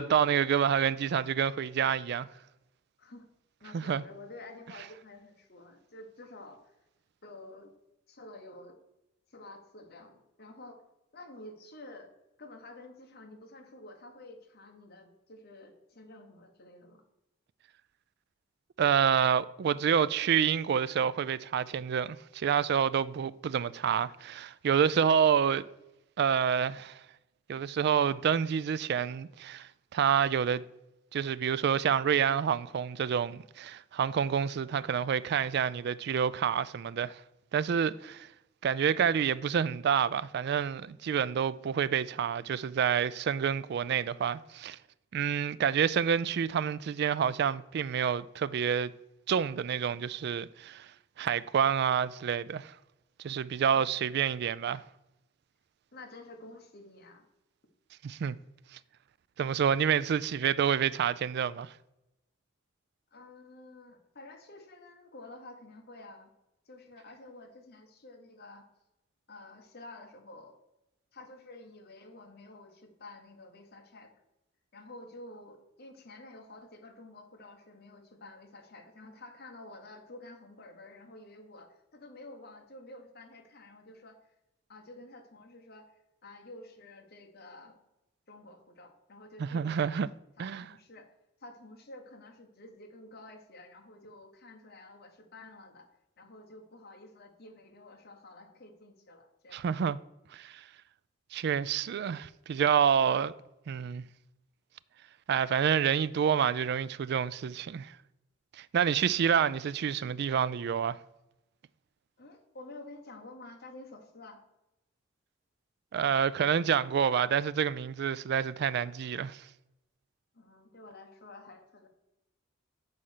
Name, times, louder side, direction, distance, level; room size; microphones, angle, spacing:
voice 1, 0.0-2.3 3.7-4.0 18.8-25.6 26.2-27.0 27.5-30.6 31.1-37.2 37.5-38.3 38.6-44.8 45.1-48.9 49.3-50.9 51.2-52.7 53.2-54.8 58.0-58.4 59.4-61.7 89.4-90.1 90.4-90.6 99.5-100.0 100.3-100.6 101.3-103.3 103.7-104.0 105.3-107.9 108.6-111.0 115.9-119.4, right 8 dB, 55° right, 0.3 m, -28 dB
voice 2, 3.6-6.7 7.2-7.7 8.1-8.8 9.3-10.8 11.1-12.1 12.4-17.0 53.7-54.1 55.9-57.3 63.1-66.3 66.6-68.6 69.3-70.6 71.1-74.1 74.7-84.2 84.7-85.9 86.2-87.8 88.3-90.0 90.4-91.1 91.4-95.9 96.2-99.7 108.9-109.0 112.2-114.4 120.3-121.9, left 2 dB, 50° left, 1.3 m, -50 dB
7.5 x 4.2 x 6.5 m
head